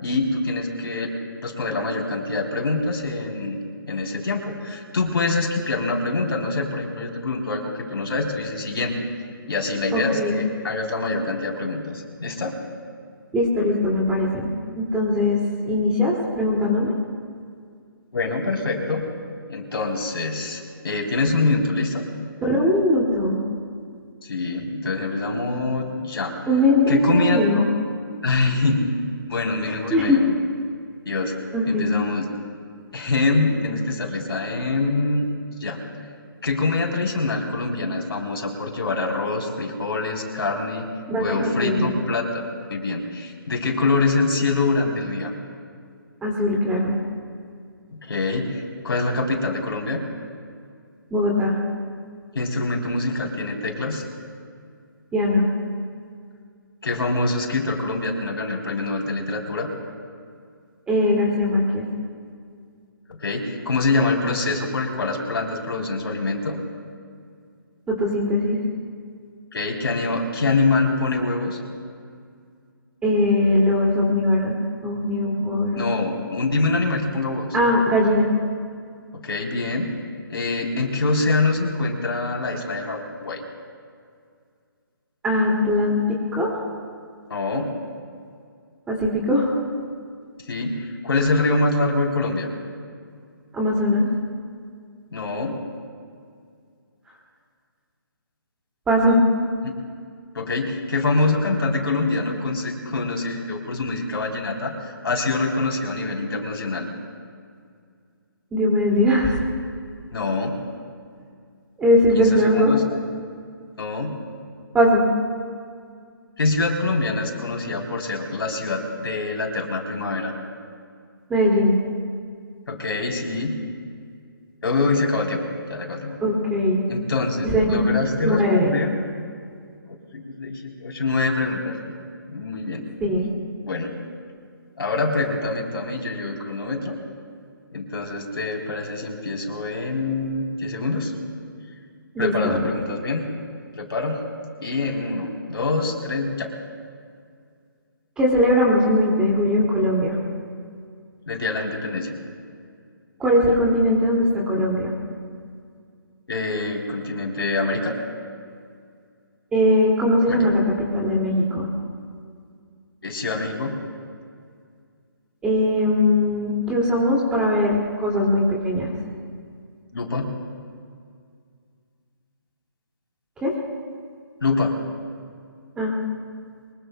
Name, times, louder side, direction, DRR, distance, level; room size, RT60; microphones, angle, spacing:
voice 1, 0.0-1.1 1.4-3.6 3.9-8.9 9.5-12.6 18.1-19.1 19.5-22.0 24.2-26.3 26.9-27.4 28.2-28.9 29.3-30.3 31.1-31.3 31.7-32.3 32.9-35.3 35.6-35.8 36.4-40.9 41.2-42.4 42.7-45.3 47.9-50.0 52.3-54.0 56.8-59.7 63.1-66.6 69.5-71.6 75.7-77.6 79.1-79.9 80.3-83.4 87.3-87.7 90.5-92.5 95.1-95.6 99.6-99.7 100.3-104.7 105.0-106.9 110.1-110.6 112.1-112.8 113.8-114.2 116.4-120.3 122.7-123.6 124.6-126.2 126.9-128.9 130.1-132.0 132.3-132.8 133.6-133.9 134.8-136.9 137.7-141.1 142.2-143.4 143.8-144.2 144.6-146.5 151.3-152.1 156.3-158.0 160.3-160.5 163.0-163.8 169.9-170.3 174.4-174.8, left 3 dB, 80° left, 0 dB, 3.8 m, -25 dB
voice 2, 9.9-10.4 13.3-15.4 15.7-16.9 22.4-23.4 26.5-27.6 29.9-30.2 31.5-31.9 41.1-41.9 46.2-47.0 51.1-51.6 55.1-55.5 60.9-61.8 67.9-68.6 73.0-74.5 74.8-75.9 77.5-78.3 85.2-86.5 88.9-89.6 93.5-94.1 98.9-99.2 108.5-109.3 111.8-112.7 114.7-115.0 121.3-121.8 126.2-126.9 127.4-127.8 128.2-128.8 133.0-133.3 142.1-142.7 148.2-150.2 153.2-154.9 159.5-160.6 160.9-161.7 165.4-168.9 173.4-173.5 175.8-176.0, left 1 dB, 10° right, -3 dB, 2.4 m, -20 dB
24.0 x 22.0 x 2.3 m, 2.2 s
hypercardioid pair, 160°, 12 cm